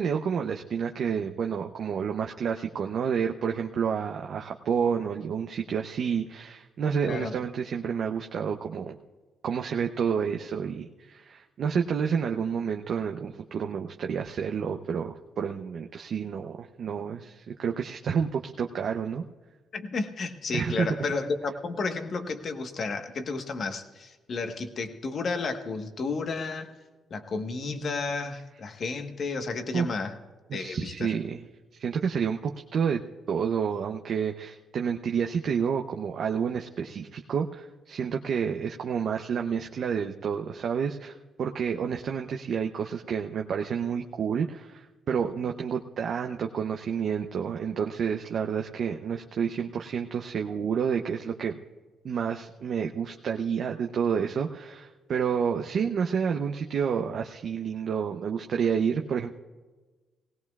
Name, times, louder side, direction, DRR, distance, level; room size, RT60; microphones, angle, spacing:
voice 1, 0.0-9.0 9.4-19.2 20.5-20.9 29.7-29.9 30.5-31.5 31.8-33.0 33.3-51.6 52.0-59.3, right 7 dB, 60° right, 3 dB, 0.7 m, -29 dB
voice 2, 7.0-7.4 19.7-26.7 27.1-30.2 30.5-31.1, left 4 dB, 50° left, 7 dB, 1.2 m, -32 dB
19.0 x 17.0 x 2.4 m, 1.3 s
cardioid pair, 90°, 0 cm